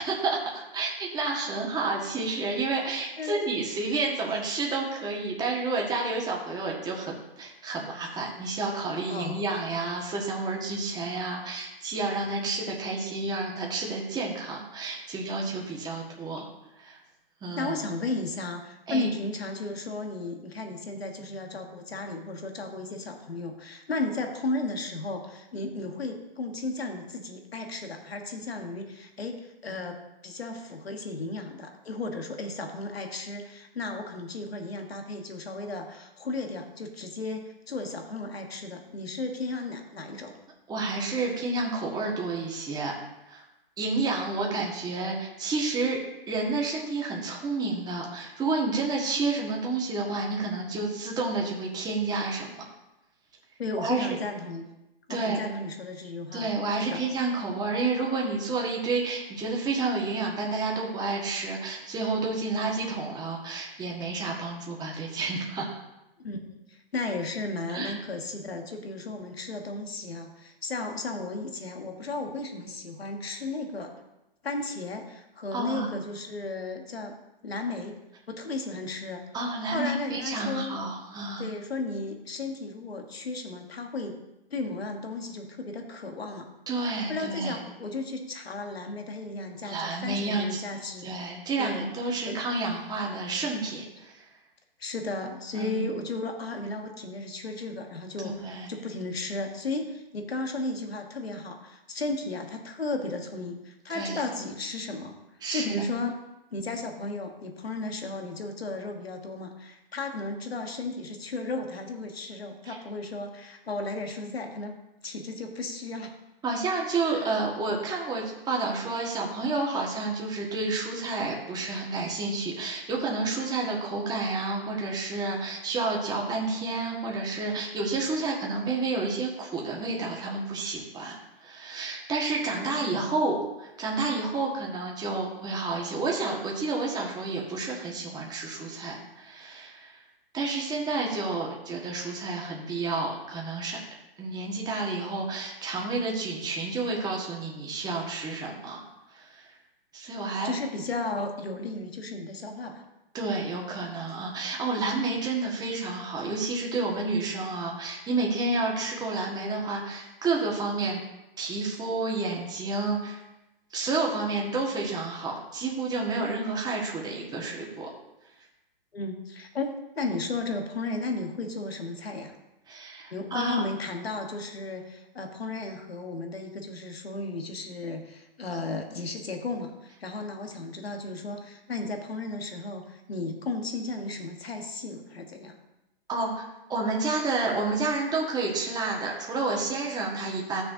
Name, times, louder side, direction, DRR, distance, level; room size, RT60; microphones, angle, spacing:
voice 1, 0.0-16.5 16.8-17.0 17.4-17.8 18.9-19.1 40.7-43.0 43.3-43.4 43.8-46.0 46.3-52.7 53.8-54.2 55.1-55.4 56.3-65.8 67.7-67.9 75.5-75.9 79.3-81.5 86.7-87.6 89.6-90.6 91.0-94.3 95.5-95.9 98.2-98.7 103.9-104.2 105.4-105.8 112.6-112.8 116.4-140.0 140.3-143.8 144.2-148.8 149.1-149.6 149.9-150.6 153.1-161.0 161.4-163.2 163.7-167.9 172.7-173.6 186.1-190.6, right 3 dB, 15° right, -1 dB, 1.7 m, -30 dB
voice 2, 17.6-40.4 53.6-54.7 55.1-56.5 56.8-57.0 66.2-66.4 66.7-73.9 74.4-77.1 77.4-78.0 78.3-79.2 79.7-80.8 81.4-84.2 84.5-86.5 87.1-91.1 91.6-91.9 92.2-92.4 94.8-105.2 105.5-106.2 106.5-114.8 115.0-116.1 117.1-117.3 132.5-133.1 150.4-152.8 168.9-172.3 173.1-185.5, left 2 dB, 85° left, 5 dB, 1.5 m, -34 dB
15.0 x 6.5 x 2.8 m, 0.95 s
hypercardioid pair, 130°, 30 cm